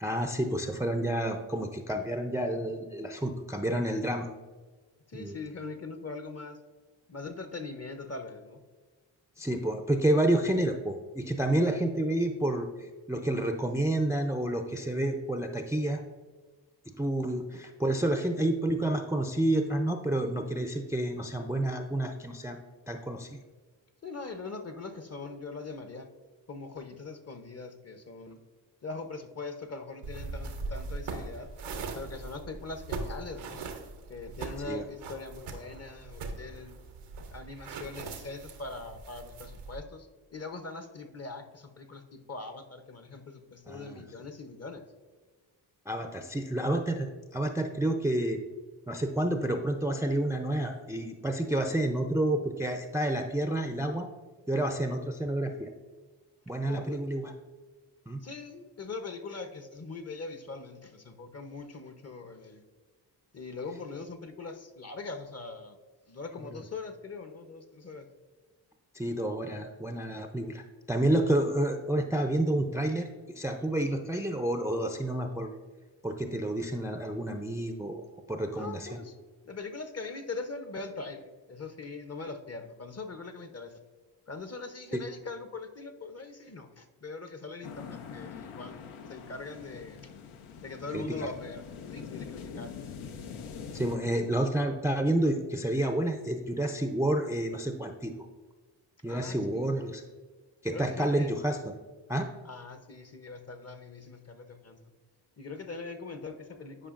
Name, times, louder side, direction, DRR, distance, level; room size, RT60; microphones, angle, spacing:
voice 1, 0.0-4.3 5.1-5.4 9.4-16.0 17.0-22.6 22.9-23.4 34.7-34.8 43.7-43.9 45.9-48.4 48.9-54.1 54.5-55.7 56.5-57.3 58.1-58.2 68.9-75.5 76.0-79.0 84.9-85.0 90.9-91.2 93.7-98.1 99.0-100.0 100.6-101.6 102.1-102.3, right 1 dB, 5° right, 5 dB, 0.5 m, -29 dB
voice 2, 5.1-6.6 7.1-8.6 24.0-26.1 26.5-28.4 28.8-31.5 31.9-33.6 34.1-36.8 37.3-44.8 54.7-54.9 56.7-57.0 58.2-62.6 63.3-65.8 66.1-68.1 78.5-79.1 79.5-83.8 84.3-88.8 89.1-90.0 90.6-91.6 91.9-92.7 99.1-99.8 100.7-101.3 102.4-104.9 105.4-106.9, left 3 dB, 30° left, 8 dB, 0.8 m, -41 dB
sound 1, 30.0-39.8, right 3 dB, 90° right, 0.9 m, -40 dB
sound 2, 87.6-94.0, left 6 dB, 75° left, 0.7 m, -43 dB
9.9 x 5.0 x 2.5 m, 1.3 s
supercardioid pair, 45°, 49 cm